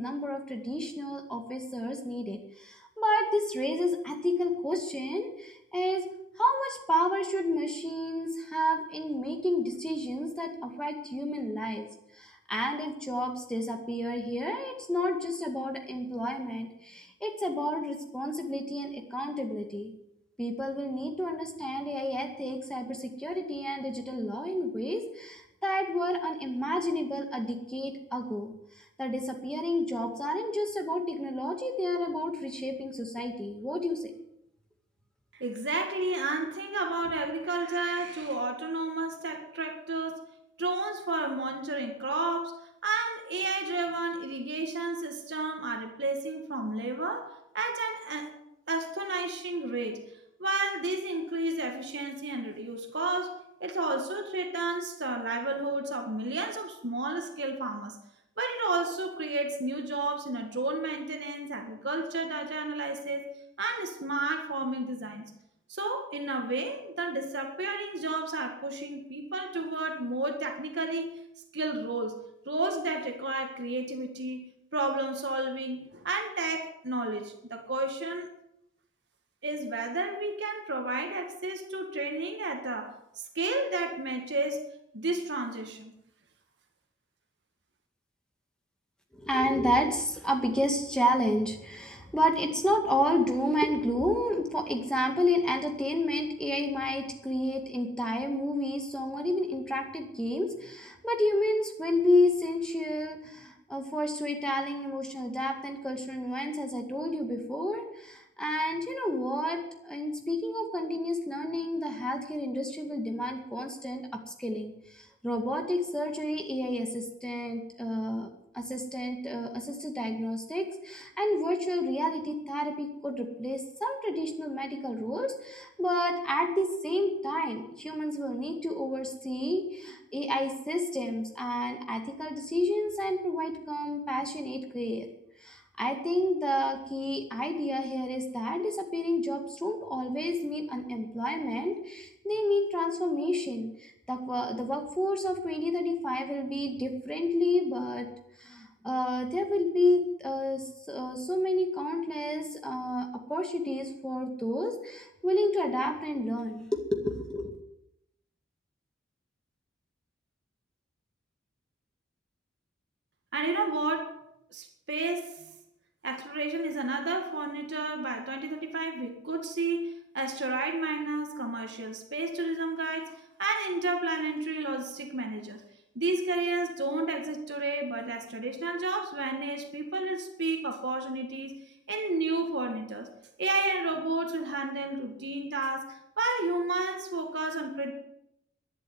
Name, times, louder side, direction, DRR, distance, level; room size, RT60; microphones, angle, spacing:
voice 1, 0.0-6.0 6.4-11.9 12.2-19.9 20.4-34.0 89.1-118.3 118.5-135.1 135.4-148.1 148.4-157.6, left 1 dB, 5° left, 3 dB, 2.0 m, -30 dB
voice 2, 35.3-40.3 40.6-48.3 48.7-50.0 50.4-58.0 58.4-63.3 63.6-65.3 65.7-71.1 71.5-78.3 79.4-82.9 83.4-84.6 84.9-85.9 163.3-164.1 164.5-165.5 166.0-175.6 176.0-183.1 183.4-187.9, right 2 dB, 60° right, 4 dB, 1.9 m, -32 dB
11.5 x 10.5 x 9.5 m, 0.79 s
head